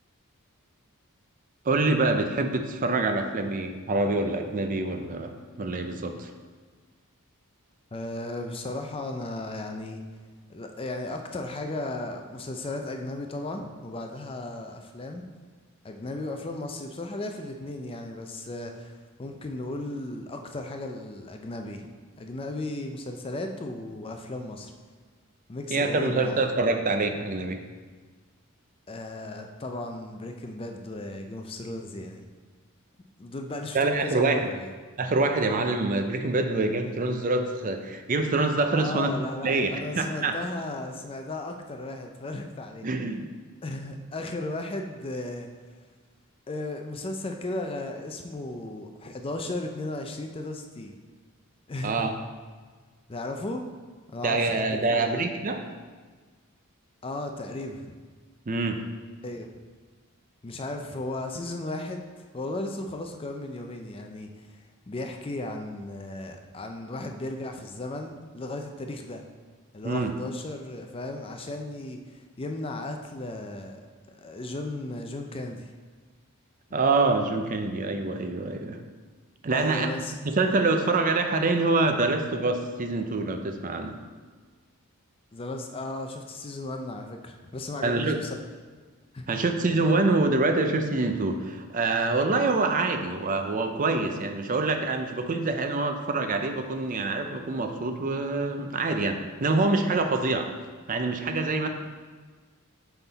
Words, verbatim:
قول لي بقى، بتحب تتفرج على افلام ايه؟ عربي ولا اجنبي ولا ولا ايه بالظبط؟ أه بصراحة أنا يعني يعني أكتر حاجة مسلسلات أجنبي طبعا، وبعدها أفلام أجنبي وأفلام مصري. بصراحة ليا في الاتنين يعني، بس آه، ممكن نقول أكتر حاجة الأجنبي. أجنبي مسلسلات وأفلام مصري، ميكس ايه اخر غريب مسلسل يعني. اتفرجت عليه اجنبي؟ أه طبعا بريكنج باد وجيم اوف ثرونز يعني، دول بقى اللي شفتهم فعلا اخر كذا مرة واحد. يعني. اخر واحد يا معلم، بريكنج باد وجيم اوف ثرونز دولت. جيم اوف ثرونز ده خلص وانا اه في لا لا، انا الكليه. سمعتها سمعتها اكتر واحد اتفرجت عليه. اخر واحد آه، آه، مسلسل كده آه، اسمه حداشر اتنين وعشرين تلاتة وستين. اه، تعرفه؟ انا ما ده اعرفش حد ده اتفرج امريكي عليه. ده. اه تقريبا. امم ايوه. مش عارف، هو سيزون واحد. هو والله لسه مخلصه كمان من يومين يعني. بيحكي عن آه، عن واحد بيرجع في الزمن لغاية التاريخ ده اللي هو امم حداشر، فاهم؟ عشان ي- يمنع قتل آه، جون جون كاندي. اه، جون كينيدي، ايوه ايوه ايوه. لا، ايوه انا بس. المسلسل اللي بتفرج عليه حاليا هو ذا لاست اوف اس سيزون اتنين، لو بتسمع عنه. ذا بس اه شفت سيزون واحد على فكرة، بس ما انا عجبنيش شفت بصراحة. انا شفت سيزون واحد ودلوقتي اشوف سيزون اتنين. آه والله هو عادي، هو هو كويس يعني. مش هقول لك انا مش بكون زهقان وانا بتفرج عليه، بكون يعني عارف، بكون مبسوط وعادي يعني. انما هو مش حاجه فظيعه يعني، مش حاجه زي ما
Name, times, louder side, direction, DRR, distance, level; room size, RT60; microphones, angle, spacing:
voice 1, 1.7-5.3 5.6-6.3 25.7-27.6 33.7-34.5 35.0-39.1 39.4-40.4 42.8-43.3 51.8-52.1 54.2-55.6 58.5-58.8 69.8-70.1 76.7-78.8 79.4-79.9 80.2-84.0 87.8-88.2 89.3-100.5 100.9-101.7, right 3 dB, 35° right, 6 dB, 0.5 m, -25 dB
voice 2, 7.9-10.0 10.5-15.3 15.8-21.9 22.2-24.7 25.5-26.5 28.9-32.2 33.2-34.7 38.7-42.9 43.6-45.5 46.5-50.9 51.7-52.1 53.1-53.6 54.1-55.2 57.0-57.8 59.2-59.5 60.4-69.2 69.7-73.8 74.1-75.7 79.5-80.2 85.3-88.3 89.1-89.4, left 2 dB, 25° left, 4 dB, 0.4 m, -35 dB
5.8 x 5.7 x 4.0 m, 1.5 s
head